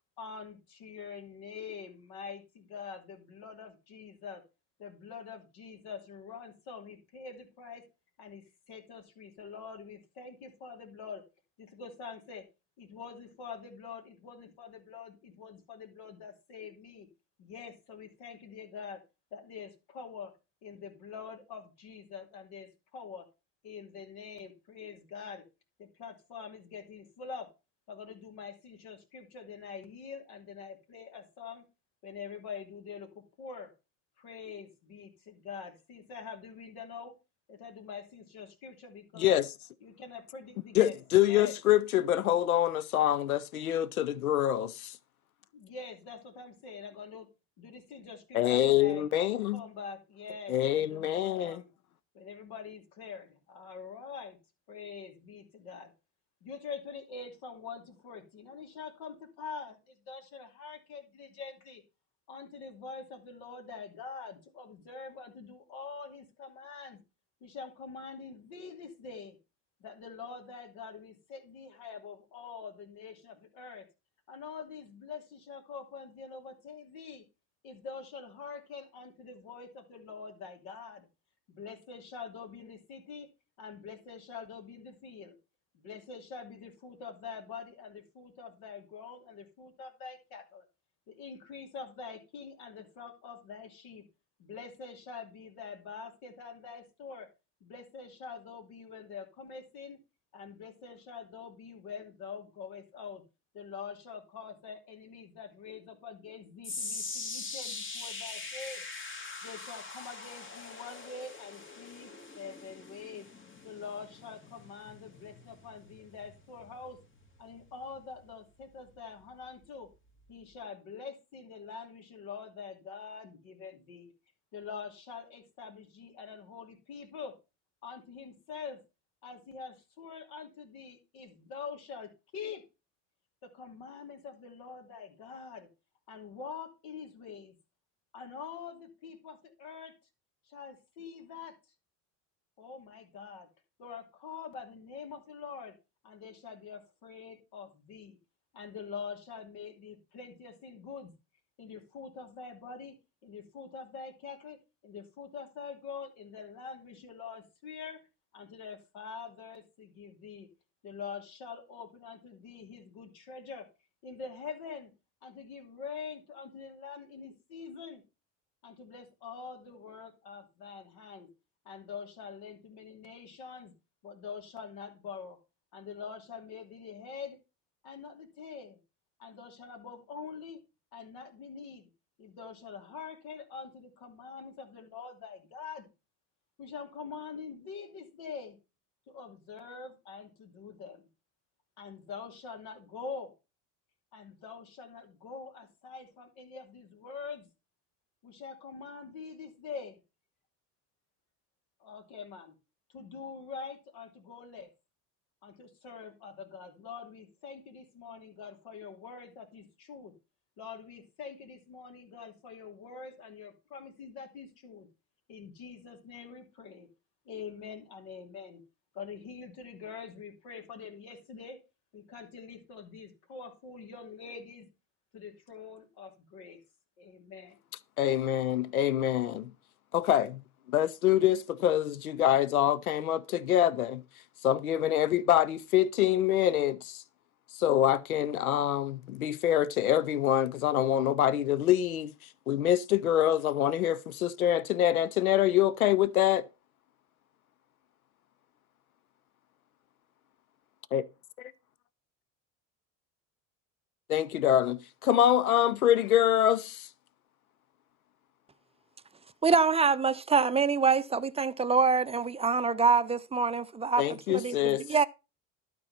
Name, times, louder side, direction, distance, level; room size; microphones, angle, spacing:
voice 1, 0.2-4.4 4.8-7.8 8.2-11.2 11.6-12.4 12.8-17.1 17.4-19.0 19.3-20.3 20.6-23.3 23.6-25.4 25.8-27.5 27.9-31.6 32.0-33.7 34.2-37.1 37.5-39.4 39.8-41.5 45.5-47.3 47.6-49.1 49.4-51.7 52.1-54.4 54.7-55.9 56.4-61.8 62.3-67.0 67.4-69.4 69.8-73.9 74.3-77.2 77.6-81.1 81.5-83.3 83.6-85.3 85.8-90.6 91.1-94.0 94.4-97.3 97.6-100.0 100.3-103.2 103.5-108.8 109.4-113.3 113.6-117.0 117.4-119.9 120.3-124.1 124.5-127.3 127.8-128.8 129.2-132.6 133.4-135.7 136.1-137.5 138.1-139.9 140.5-141.5 142.6-143.5 143.8-145.7 146.0-148.2 148.5-151.1 151.6-152.9 153.2-154.6 154.8-158.0 158.3-160.5 160.8-163.7 164.0-164.9 165.2-168.0 168.6-171.3 171.6-173.7 174.0-175.4 175.7-177.4 177.8-178.8 179.2-180.6 180.9-181.9 182.2-185.9 186.6-188.6 189.1-191.1 191.8-193.3 194.1-197.5 198.2-200.0 201.8-202.6 202.9-204.7 205.4-210.1 210.6-214.9 215.3-216.9 217.2-218.6 218.9-221.6 221.9-224.7 225.1-226.6 227.0-227.6, left 6 dB, 65° left, 2.8 m, -45 dB
voice 2, 40.7-44.9 48.3-49.6 50.5-51.6 228.0-229.5 229.9-230.4 230.7-234.0 234.4-237.0 237.6-242.1 242.5-246.4 250.9-251.0 254.1-256.9 264.0-264.8, left 12 dB, 90° left, 0.6 m, -25 dB
sound 1, 106.6-119.0 119.3-119.6 120.3-120.4, left 4 dB, 30° left, 1.8 m, -43 dB
voice 3, 259.4-264.0 264.3-265.0, right 5 dB, 15° right, 0.6 m, -25 dB
12.0 x 4.5 x 5.7 m
hypercardioid pair, 65°, 42 cm